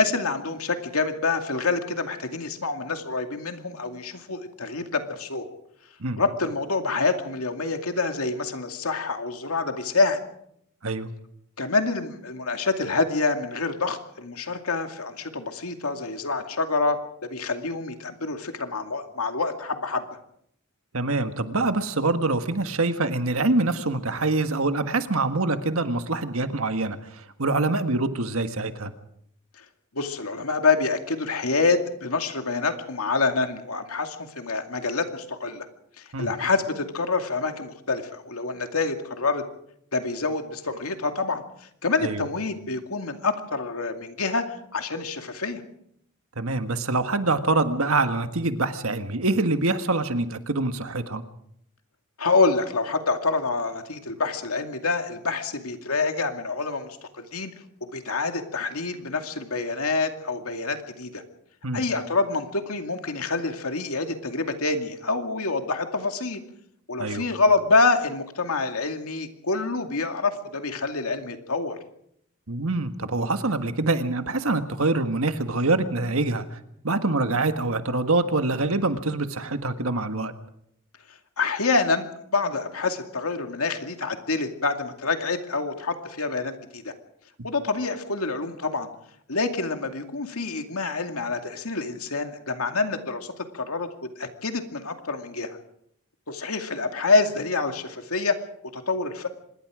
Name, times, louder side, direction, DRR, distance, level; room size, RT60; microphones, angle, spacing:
voice 1, 0.0-5.5 6.2-10.2 11.6-20.0 29.6-29.7 29.9-35.7 36.0-39.4 39.9-45.6 52.2-57.5 57.8-61.2 61.7-66.4 66.9-71.8 81.1-82.1 82.3-86.9 87.4-88.9 89.3-93.9 94.2-95.6 96.3-98.4 98.7-99.3, left 3 dB, 80° left, 6 dB, 2.4 m, -27 dB
voice 2, 20.9-28.9 36.1-36.3 42.0-42.3 46.4-51.2 61.6-61.8 67.0-67.2 72.5-76.6 76.8-80.3, right 2 dB, 70° right, 8 dB, 1.6 m, -25 dB
26.0 x 21.0 x 5.0 m, 0.71 s
head